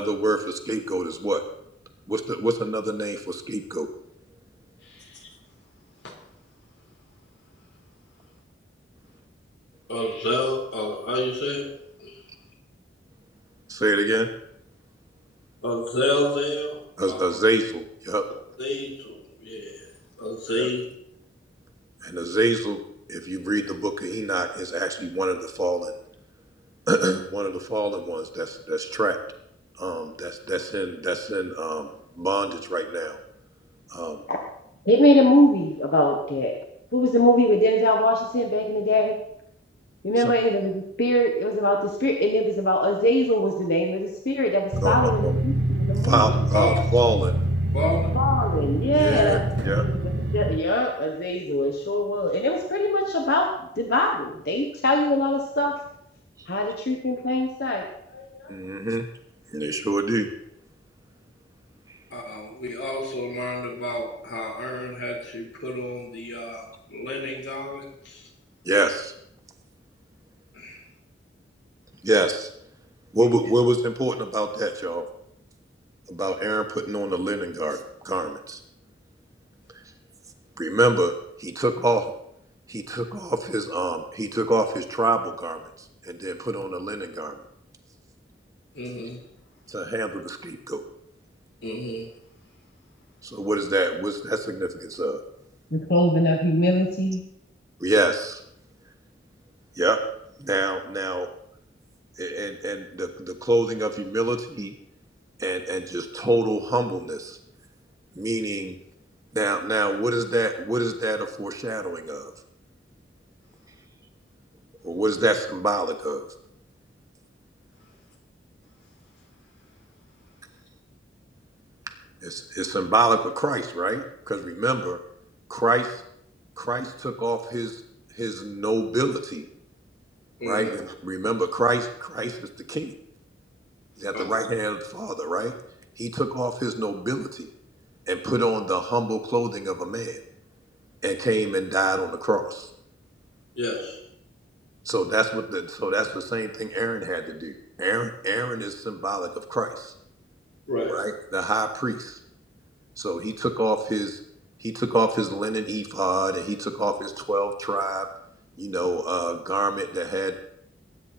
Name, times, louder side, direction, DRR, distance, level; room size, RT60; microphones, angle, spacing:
voice 1, 0.0-1.4 2.1-3.9 13.7-14.3 17.0-18.2 20.6-20.7 22.0-22.8 23.1-25.9 26.9-29.2 29.8-31.9 32.2-33.2 33.9-34.2 40.2-40.3 44.8-45.4 46.0-47.4 48.9-49.9 58.5-59.1 59.5-60.3 68.6-69.1 72.0-72.5 73.1-75.0 76.1-78.6 80.6-82.1 82.7-85.6 86.0-87.4 89.7-90.8 93.2-95.2 97.8-98.4 99.8-100.0 100.4-101.3 102.2-104.7 105.4-107.4 108.2-108.7 109.3-112.3 114.8-116.3 122.2-125.0 125.5-126.0 126.6-127.8 128.1-129.5 130.4-132.9 134.0-135.5 136.0-137.5 138.1-140.2 141.0-142.7 144.8-149.9 150.9-152.2 153.0-154.2 154.6-158.1 158.6-160.4, right 1 dB, 20° right, 6 dB, 1.1 m, -26 dB
voice 2, 4.8-5.3 9.9-11.6 12.0-12.2 15.6-16.8 17.1-17.2 18.6-19.9 20.2-20.8 46.5-46.8 47.7-48.1 62.1-66.6 66.9-68.2 70.5-70.8 88.7-89.2 91.6-92.1 130.4-130.7 134.1-134.2 143.6-144.0 150.7-150.9, left 1 dB, 90° left, 0 dB, 4.6 m, -29 dB
voice 3, 34.8-36.5 36.9-39.2 40.0-46.3 48.1-53.5 53.8-55.7 56.5-57.9 58.1-58.5 95.7-97.2, left 1 dB, 60° left, 2 dB, 1.4 m, -22 dB
sound 1, 44.7-50.6, right 1 dB, 75° right, 1.2 m, -25 dB
21.5 x 9.1 x 4.4 m, 0.73 s
head